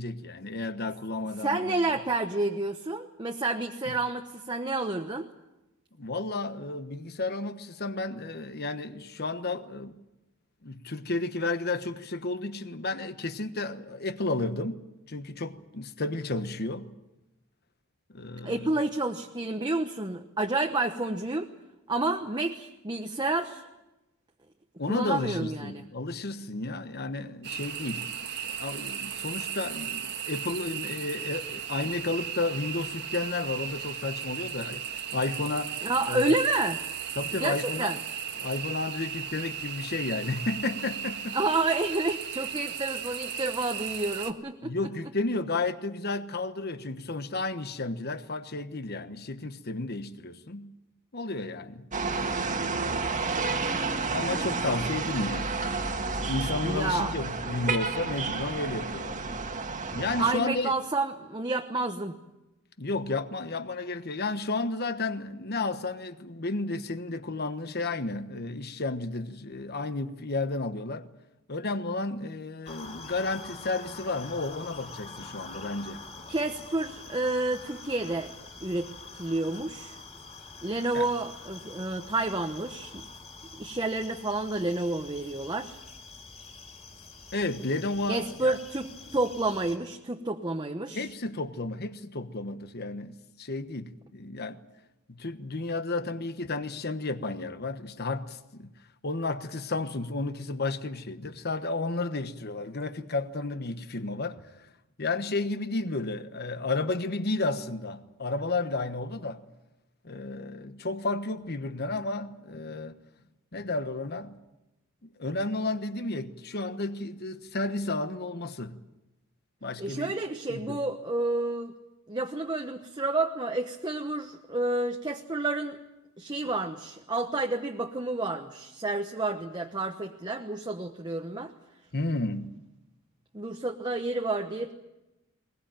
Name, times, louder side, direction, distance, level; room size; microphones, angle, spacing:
voice 1, 0.0-2.0 3.9-4.0 6.0-10.0 10.6-16.9 18.1-18.8 24.8-28.1 28.4-35.8 36.1-36.4 37.1-37.9 38.4-41.4 44.6-50.7 51.1-51.9 54.1-55.5 56.2-59.2 59.9-60.7 62.8-71.1 71.5-76.0 80.9-81.1 87.3-88.6 90.9-94.6 95.1-98.7 99.0-104.4 105.0-109.4 110.0-113.0 113.5-114.4 115.2-118.8 119.6-120.1 120.5-120.8 131.9-132.5, left 2 dB, 50° left, 1.2 m, -32 dB
voice 2, 1.4-5.3 18.4-21.5 21.9-23.6 24.9-25.8 35.8-36.8 37.3-38.0 41.3-44.8 56.6-57.1 60.2-62.1 76.3-78.3 78.6-78.9 79.1-80.0 80.6-83.1 83.6-85.8 88.1-91.0 119.8-121.7 122.1-125.8 126.2-131.5 133.3-134.7, right 2 dB, 20° right, 1.1 m, -30 dB
sound 1, 27.4-44.3, right 8 dB, 55° right, 1.6 m, -36 dB
sound 2, 51.9-60.3, right 4 dB, 35° right, 1.7 m, -31 dB
sound 3, 72.7-89.8, left 3 dB, 30° left, 3.5 m, -46 dB
21.0 x 20.5 x 9.0 m
head